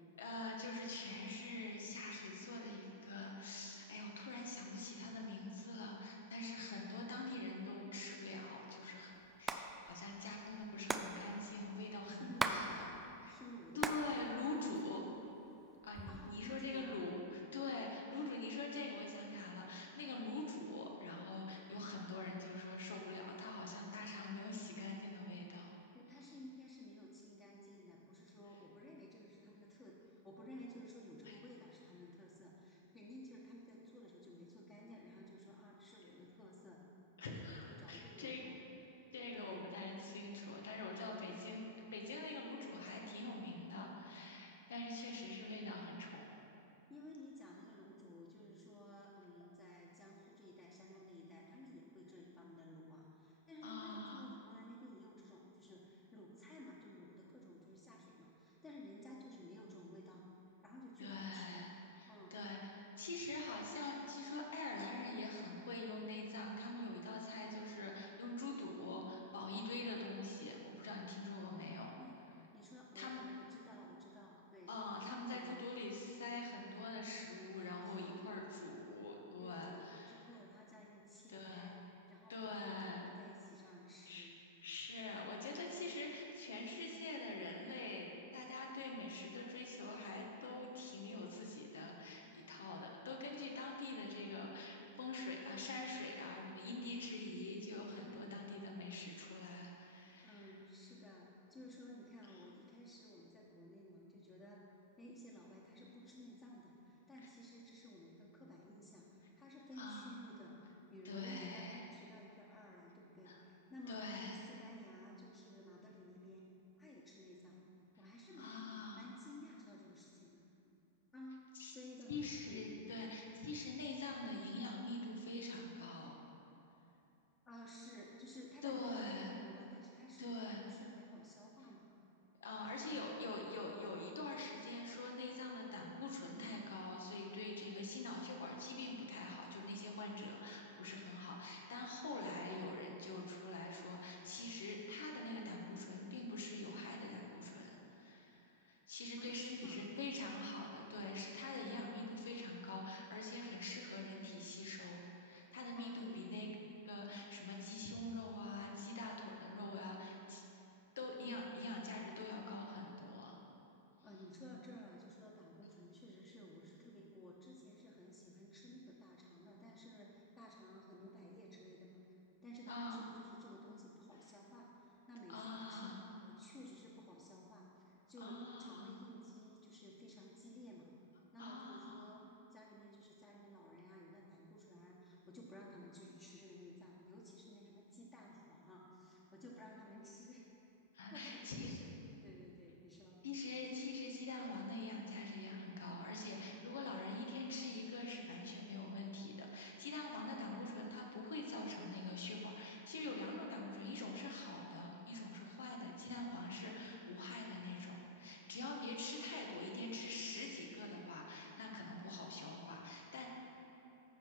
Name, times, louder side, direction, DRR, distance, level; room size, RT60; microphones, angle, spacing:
voice 1, 0.2-9.1 9.4-12.9 13.2-13.4 13.7-15.0 15.8-25.7 31.2-31.4 36.0-36.1 37.2-38.4 39.1-46.2 53.6-54.2 61.0-71.9 72.9-73.2 74.7-80.3 81.3-81.7 82.3-83.0 84.1-84.3 84.6-100.5 109.8-110.1 111.0-111.9 113.2-113.4 113.9-114.4 118.4-119.0 121.5-121.8 122.1-126.2 128.6-129.3 130.2-130.7 132.4-156.5 156.8-160.4 161.0-163.4 172.7-173.0 175.3-176.0 178.2-179.0 181.4-182.1 190.9-191.8 193.2-213.3, left 2 dB, 80° left, 1 dB, 1.5 m, -45 dB
Hands, 9.3-9.6 9.9-10.0 10.2-12.6 12.9-14.1 14.4-15.2 15.8-16.4, right 3 dB, 15° right, 0.6 m, -39 dB
voice 2, 12.1-12.7 13.3-14.0 16.1-17.1 18.1-18.4 25.9-36.8 37.6-38.6 38.9-39.6 46.9-60.2 60.6-61.7 62.0-62.3 72.0-72.2 72.5-74.7 75.1-75.7 77.8-78.4 79.4-81.8 82.1-84.3 98.0-98.4 100.2-104.6 105.0-116.4 116.8-117.6 118.0-120.4 121.1-121.4 121.7-122.7 127.5-129.0 129.3-130.4 130.6-131.9 132.7-133.1 149.2-149.8 155.7-156.3 164.0-172.0 172.4-180.9 181.3-182.2 182.5-190.5 191.1-191.9 192.2-193.2, left 1 dB, 20° left, -6 dB, 1.5 m, -56 dB
14.0 x 5.1 x 4.6 m, 2.9 s
hypercardioid pair, 110°, 0 cm